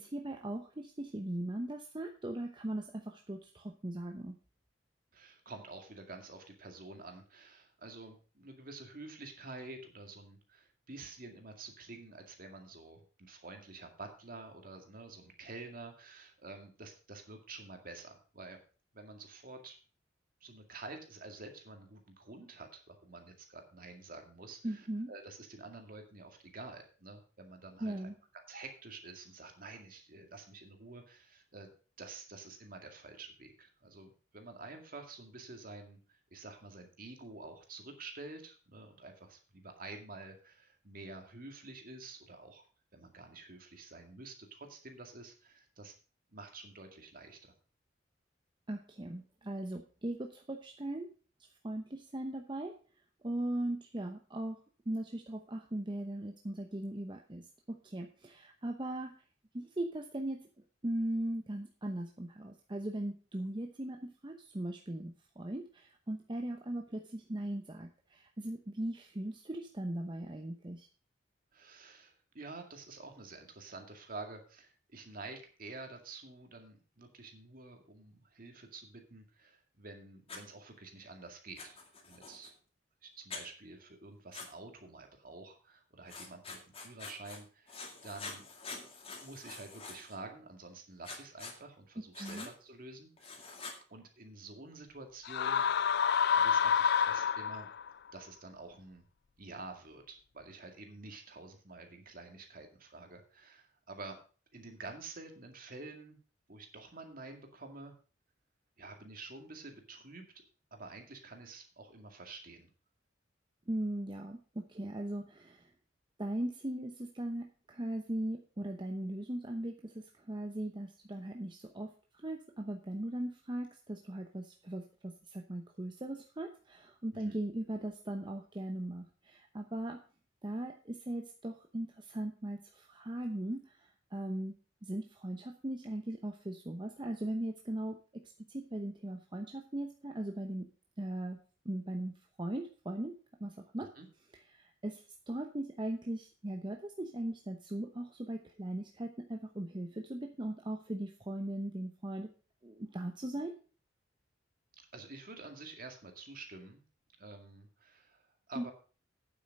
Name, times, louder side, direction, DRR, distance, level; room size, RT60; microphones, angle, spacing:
voice 1, 0.0-4.3 24.6-25.1 27.8-28.1 48.7-51.1 51.6-52.7 53.2-54.6 54.9-59.2 59.5-60.5 60.8-70.9 92.0-92.5 113.7-115.7 116.2-130.0 130.4-134.5 134.8-140.7 141.0-141.4 141.6-143.9 144.5-152.3 152.6-153.5 158.6-158.7, right 1 dB, 25° right, 3 dB, 0.9 m, -39 dB
voice 2, 5.1-18.6 18.9-19.8 20.4-31.7 32.0-42.7 42.9-45.9 46.3-47.5 71.5-81.8 82.1-82.5 83.0-88.5 89.2-93.6 93.9-95.7 96.2-97.7 98.1-99.0 99.4-104.2 104.5-106.2 106.5-108.0 108.8-110.4 110.7-112.7 127.1-127.4 144.0-144.1 154.8-156.8 157.2-158.7, right 3 dB, 50° right, 4 dB, 2.2 m, -49 dB
Writing, 80.3-80.4 81.6-82.5 83.3-83.4 84.3-84.5 86.1-87.4 87.7-90.2 91.0-91.6 92.1-92.5 93.2-93.8, left 4 dB, 30° left, 2.0 m, -46 dB
sound 1, 95.3-97.9, left 7 dB, 60° left, 0.4 m, -28 dB
9.3 x 7.5 x 5.3 m, 0.38 s
head